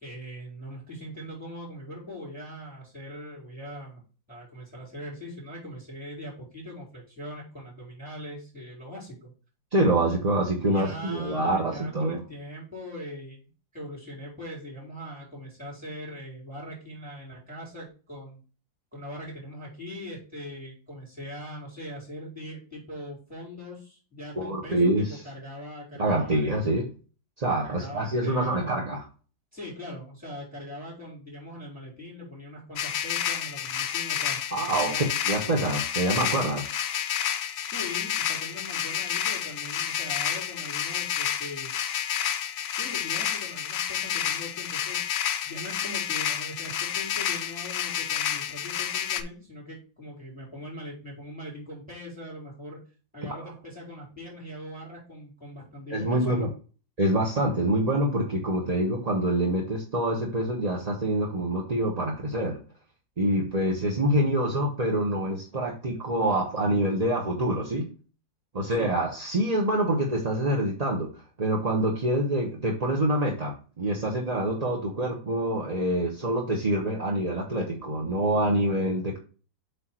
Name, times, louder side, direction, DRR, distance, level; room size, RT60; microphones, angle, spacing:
voice 1, 0.0-4.0 4.3-9.3 10.7-13.4 13.7-18.4 18.9-26.6 27.6-28.7 29.5-34.4 34.8-35.0 37.5-41.7 42.7-45.1 45.4-52.8 53.1-56.5 68.7-68.9, equal, 5° right, -5 dB, 4.0 m, -41 dB
voice 2, 9.7-12.2 24.4-25.2 26.0-26.9 27.4-29.1 34.5-36.7 53.3-53.5 55.9-56.5 57.0-62.6 63.2-67.9 68.5-79.2, right 1 dB, 30° right, 0 dB, 0.8 m, -26 dB
sound 1, 32.8-49.2, left 10 dB, 65° left, 0.8 m, -30 dB
8.1 x 3.7 x 4.5 m, 0.36 s
omnidirectional pair, 2.1 m